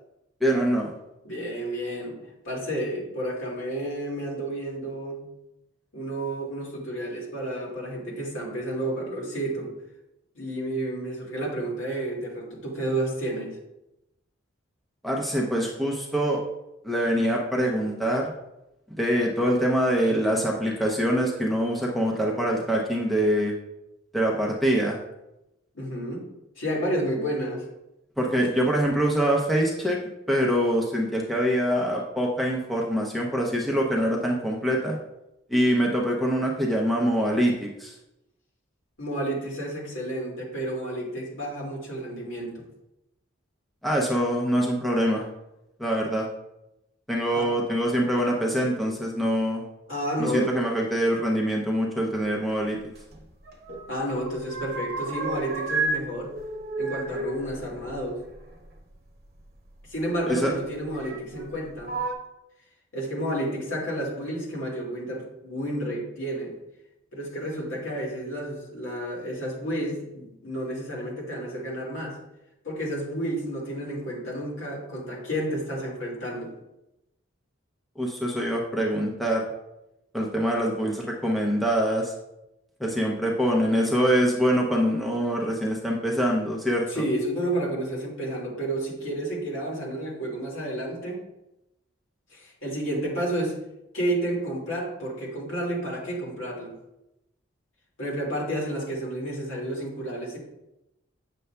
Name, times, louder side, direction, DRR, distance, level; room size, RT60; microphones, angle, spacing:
voice 1, 0.4-0.9 15.0-16.4 16.8-18.3 18.9-23.5 24.1-25.0 28.2-30.0 30.3-35.0 35.5-37.9 43.8-45.3 45.8-46.3 47.1-49.6 50.2-52.8 60.3-60.5 78.0-79.4 80.1-82.1 82.8-87.0, equal, ahead, -2 dB, 0.6 m, -24 dB
voice 2, 1.2-2.2 2.4-5.3 5.9-9.7 10.3-13.5 25.7-26.3 26.6-27.6 39.0-42.7 47.3-47.5 49.9-50.5 53.9-56.3 56.8-58.2 59.9-61.9 62.9-66.5 67.1-72.2 72.6-76.5 86.9-91.2 92.3-93.5 93.9-96.7 98.0-100.4, right 1 dB, 75° left, -3 dB, 2.1 m, -31 dB
sound 1, 53.0-53.9 54.1-56.0 56.3-58.8 59.8-59.9 60.9-61.5 61.8-62.1, right 3 dB, 50° right, 0.9 m, -32 dB
7.9 x 6.6 x 2.2 m, 0.90 s
head